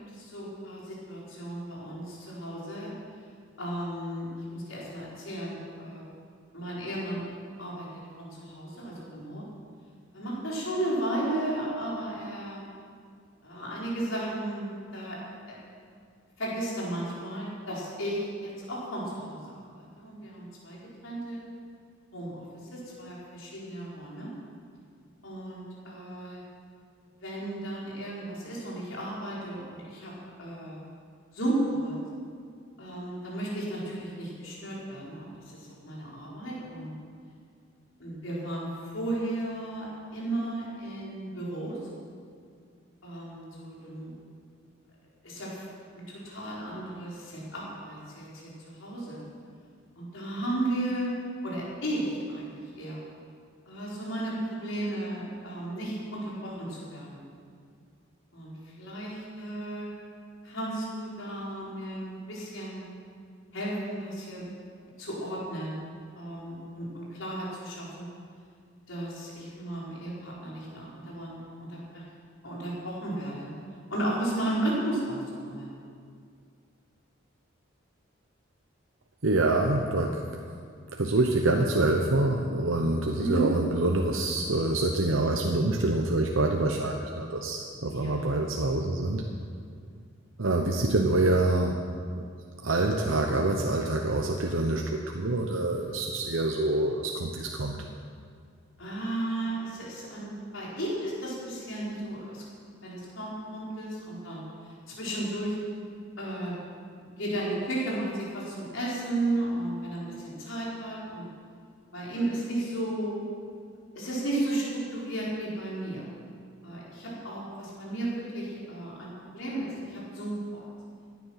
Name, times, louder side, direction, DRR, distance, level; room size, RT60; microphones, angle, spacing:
voice 1, 0.1-2.9 3.6-6.0 6.5-7.2 7.6-9.4 10.1-12.6 13.4-15.2 15.5-15.6 16.4-20.8 21.0-21.4 22.1-24.3 25.2-26.4 27.2-30.1 30.4-30.8 31.3-32.0 32.8-37.0 38.0-41.8 43.0-44.1 45.2-45.7 45.9-49.2 50.0-51.1 51.4-53.0 53.7-57.2 58.3-59.9 60.4-62.8 63.5-64.5 65.0-65.8 66.2-68.1 68.9-72.0 72.4-73.5 73.9-75.7 83.2-83.4 87.9-88.3 98.8-102.4 102.8-105.6 106.2-106.6 107.2-111.3 111.9-113.2 113.9-116.1 116.6-120.7, right 1 dB, 80° left, -5 dB, 4.3 m, -34 dB
voice 2, 79.2-80.2 80.9-89.3 90.4-91.9 92.6-97.9, right 2 dB, 80° right, 2 dB, 0.9 m, -26 dB
17.0 x 9.8 x 5.8 m, 2.2 s
head